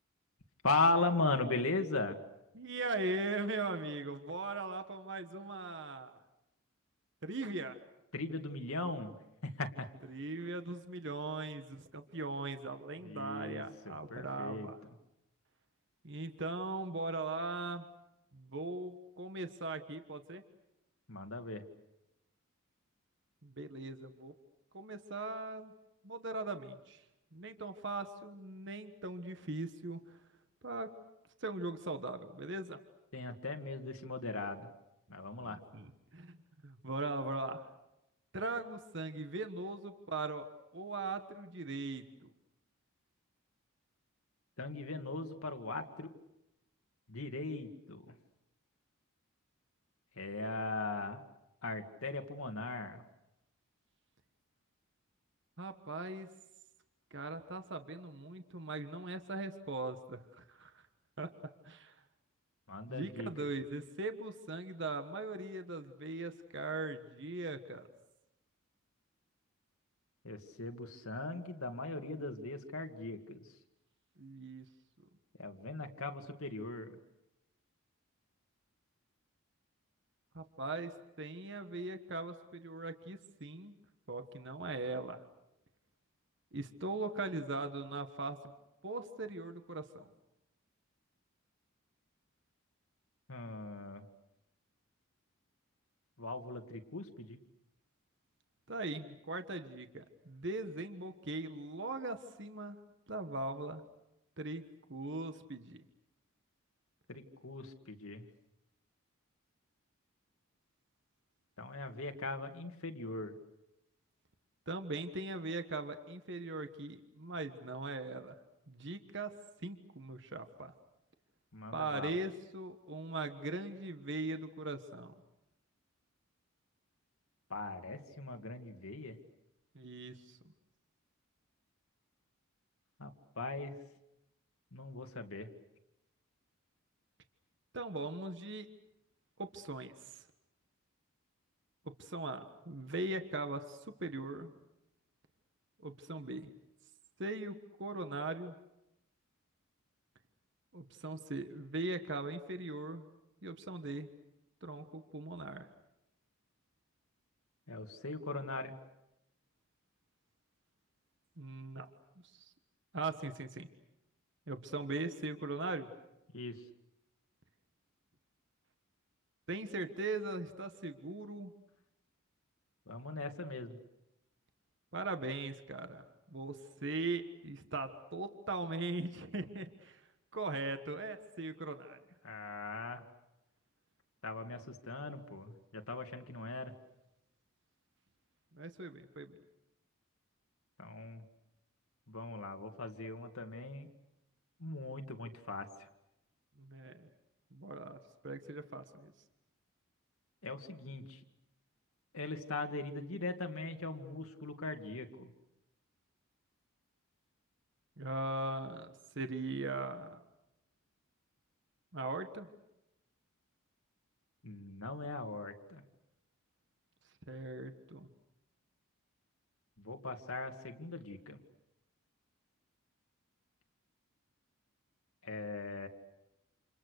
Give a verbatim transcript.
Fala, mano, beleza? E aí, meu amigo, bora lá para mais uma trivia? Trivia do milhão? Trivia dos milhões, dos campeões, a lendária, Isso, a perfeito. braba. Então, bora lá. Vou começar aqui, pode ser? Manda ver. Beleza, vou começar moderadamente. Nem tão fácil, nem tão difícil, para ser um jogo saudável, beleza? Tem até medo desse moderado. Mas vamos lá. Bora lá, bora lá. Traga o sangue venoso para o átrio direito. Sangue venoso para o átrio direito. É a artéria pulmonar. Rapaz, cara tá sabendo muito, mas não é essa a resposta. Manda as Dica dicas. dois: receba o sangue da maioria das veias cardíacas. Recebo sangue da maioria das veias cardíacas. Isso. É a vena cava superior. Rapaz, tem a veia cava superior aqui sim, só que não é ela. Estou localizado na face posterior do coração. Hum, válvula tricúspide? Tá aí, quarta dica. Desemboquei logo acima da válvula tricúspide. Tricúspide. Então é a veia cava inferior. Também tem a veia cava inferior aqui, mas não é ela. Dica cinco, meu chapa. Manda bala. Pareço uma grande veia do coração. Parece uma grande veia? Isso. Rapaz, não vou saber. Então vamos de opções. Opção A, veia cava superior. Opção B, seio coronário. Opção C, veia cava inferior. E opção D, tronco pulmonar. É o seio coronário. Não. Ah, sim, sim, sim. É opção B, seio coronário? Isso. Tem certeza? Está seguro? Vamos nessa mesmo. Parabéns, cara. Você está totalmente correto. É seio coronário. Ah, tava me assustando, pô. Já tava achando que não era. Mas foi bem, foi bem. Então, vamos lá. Vou fazer uma também muito, muito fácil. É, bora lá. Espero que seja fácil isso. É o seguinte. Ela está aderida diretamente ao músculo cardíaco. Ah, seria a aorta? Não é a aorta. Certo. Vou passar a segunda dica. É...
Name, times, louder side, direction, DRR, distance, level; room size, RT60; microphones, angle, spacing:
voice 1, 0.6-2.2 8.1-9.1 9.4-9.9 13.0-14.9 21.1-21.6 33.1-34.7 35.1-35.6 44.6-46.1 47.1-48.1 50.2-51.2 51.6-53.0 62.7-63.5 70.2-73.5 75.4-77.0 93.3-94.1 96.2-97.4 107.1-108.3 111.6-113.4 121.5-122.2 127.5-129.2 133.0-133.8 134.7-135.5 157.7-158.7 166.3-166.6 172.9-173.8 182.2-183.0 184.2-186.7 190.8-191.2 192.1-193.9 194.6-195.7 200.4-201.2 202.1-205.3 214.4-215.8 219.8-221.4 225.2-225.9, left 2 dB, 85° left, 5 dB, 2.3 m, -39 dB
voice 2, 2.5-6.2 7.2-7.8 10.1-14.8 16.0-17.8 18.3-20.4 23.4-24.3 24.7-25.7 26.0-27.0 27.3-30.2 30.6-30.9 31.4-32.8 35.4-36.4 36.6-37.7 38.3-40.5 40.7-42.3 55.6-56.3 57.1-60.7 61.2-61.3 61.6-61.9 62.9-67.9 74.2-74.6 80.3-83.7 84.1-85.2 86.5-88.4 88.8-90.1 98.7-102.8 103.1-103.8 104.4-104.6 104.9-105.8 114.7-118.3 118.7-119.3 119.6-120.7 121.7-125.1 129.7-130.4 137.7-138.7 139.4-140.2 141.8-144.5 145.8-146.5 147.2-148.5 150.7-153.1 153.4-154.1 154.6-155.7 161.4-161.9 162.3-162.5 162.9-163.7 164.5-165.9 169.5-171.5 174.9-176.0 176.3-180.0 180.3-182.0 188.5-189.4 196.6-197.1 197.5-198.0 198.2-199.1 208.0-210.2 211.9-212.5 217.3-218.1, right 2 dB, 55° right, 8 dB, 1.4 m, -40 dB
29.5 x 28.5 x 6.6 m, 0.89 s
head